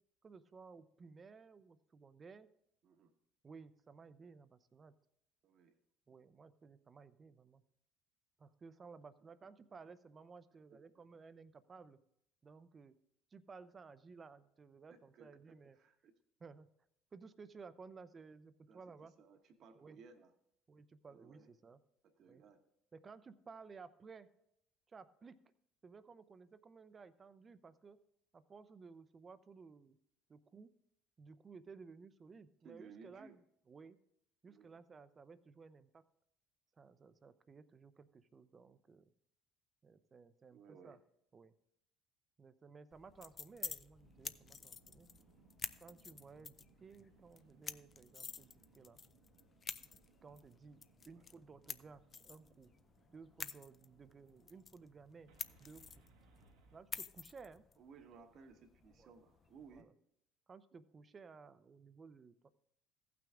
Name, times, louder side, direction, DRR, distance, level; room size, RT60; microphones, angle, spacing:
voice 1, 0.2-2.5 3.4-4.9 6.1-7.6 8.4-12.0 12.4-13.0 13.3-15.8 16.4-16.7 17.1-19.1 19.8-20.0 20.7-21.8 22.3-22.4 22.9-24.3 24.9-25.4 25.8-28.0 28.3-30.0 30.3-30.7 31.2-33.4 33.7-34.0 34.4-36.0 36.8-39.1 39.8-41.0 41.3-41.5 42.4-45.1 45.8-49.0 50.2-52.7 53.1-55.3 55.6-55.8 56.7-57.6 59.0-59.1 59.7-59.9 60.5-62.5, right 5 dB, 30° right, 13 dB, 0.7 m, -57 dB
voice 2, 5.4-5.7 9.2-9.3 10.7-11.1 14.9-15.4 15.7-16.1 18.7-20.3 21.1-21.5 22.0-22.6 32.6-33.3 34.5-34.7 40.5-41.0 51.1-51.3 57.8-59.9, right 5 dB, 55° right, 5 dB, 1.2 m, -60 dB
sound 1, 42.9-59.8, left 6 dB, 35° left, 0.4 m, -51 dB
sound 2, 44.0-54.6 55.2-56.8, right 3 dB, 80° right, 1.3 m, -69 dB
14.5 x 6.0 x 3.6 m, 0.76 s
hypercardioid pair, 75°, 0 cm